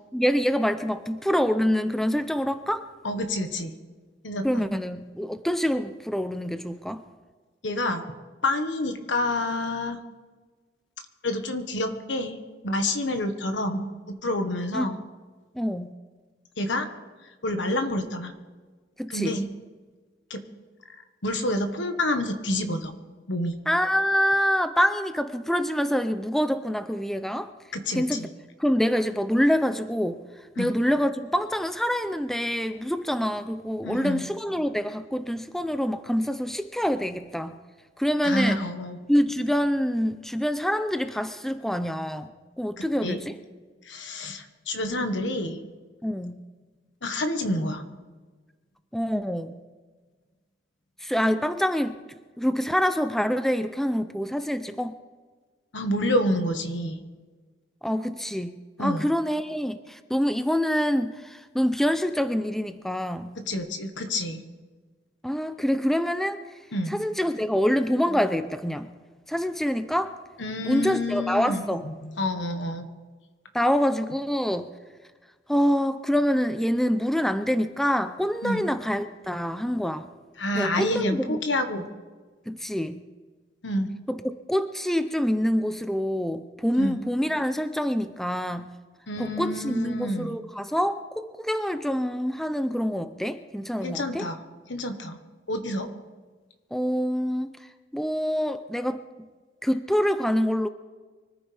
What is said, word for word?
얘가, 얘가 막 이렇게 막 부풀어 오르는 그런 설정으로 할까? 어, 그치, 그치. 괜찮다. 그러면은 어떤 식으로 부풀어 오르는 게 좋을까? 얘가 빵이니까 그래도 좀 귀엽게 마시멜로처럼 부풀어 응. 오르면서 어, 얘가 원래 말랑거렸잖아. 근데 그치. 이렇게 물속에서 퐁당하면서 뒤집어져, 몸이. 아, 빵이니까 부풀어지면서 이게 무거워졌구나, 그 위에가. 그치, 괜찮다. 그치. 그럼 내가 이제 막 놀래가지고, 응, 내가 놀래가지고 빵장은 살아있는데 무섭잖아. 그리고 응, 원래는 응. 수건으로 내가 갖고 있던 수건으로 막 감싸서 식혀야 되겠다. 그러면은 아, 어, 어. 그 주변, 주변 사람들이 봤을 거 아니야. 그럼 어떻게 해야 그치. 되지? 주변 사람들이 어, 막 사진 찍는 거야. 어. 수- 아, 이 빵장이 그렇게 살아서 발효돼 이렇게 하는 거 보고 사진을 찍어? 막 몰려오는 거지. 아, 그치. 아, 응. 그러네. 너무, 이거는 너무 비현실적인 일이니까. 그치, 그치, 그치. 아, 그래. 그러면은 응. 사진 찍어서 내가 얼른 도망가야 되겠다, 그냥. 사진 찍으니까 몬천에서 내가 나왔어. 음, 어, 어, 어. 나와가지고, 어, 그러면은 얘는 물은 안 되니까 꽃놀이나 응. 가야겠다 한 거야. 아, 내가 아예 그냥 꽃놀이도, 포기하고. 그치. 응, 그 벚꽃이 좀 있는 곳으로, 봄, 응. 봄이라는 설정이니까 벚꽃이 있는 곳으로 음, 가서 꽃 구경을 좀 하는 그런 건 어때? 괜찮은 것 같아? 괜찮다. 괜찮다. 어디서? 어, 뭐, 내가 교토를 가는 걸로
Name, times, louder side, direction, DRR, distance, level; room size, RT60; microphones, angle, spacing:
voice 1, 0.1-2.9 4.4-7.0 14.7-14.9 15.5-15.9 19.0-19.4 23.7-27.5 27.9-28.3 28.6-37.6 38.0-38.6 39.1-42.3 42.6-43.4 46.0-46.4 48.9-49.6 51.0-51.9 52.4-54.9 57.8-63.4 65.2-66.4 66.9-68.9 69.3-70.2 70.6-71.9 73.5-74.7 75.5-80.1 80.5-81.4 81.8-81.9 82.5-83.0 84.1-88.7 89.2-94.3 96.7-99.0 99.6-100.7, equal, ahead, 9 dB, 0.5 m, -26 dB
voice 2, 3.0-3.7 4.2-4.6 7.6-8.0 8.4-10.0 11.2-12.4 12.6-13.9 14.2-14.9 16.6-16.9 17.4-18.3 19.1-19.4 20.3-20.4 21.2-22.9 23.3-23.5 27.7-28.3 30.6-30.8 33.8-34.2 38.2-39.0 43.0-43.2 43.8-45.6 47.0-47.8 55.7-57.0 58.8-59.1 63.5-64.4 66.7-67.0 70.4-72.9 78.4-78.6 80.4-81.8 83.6-83.9 86.8-87.0 89.1-90.3 93.8-94.4 94.7-95.2 95.5-95.9, left 1 dB, 70° left, 6 dB, 1.5 m, -28 dB
24.5 x 14.0 x 3.5 m, 1.4 s
head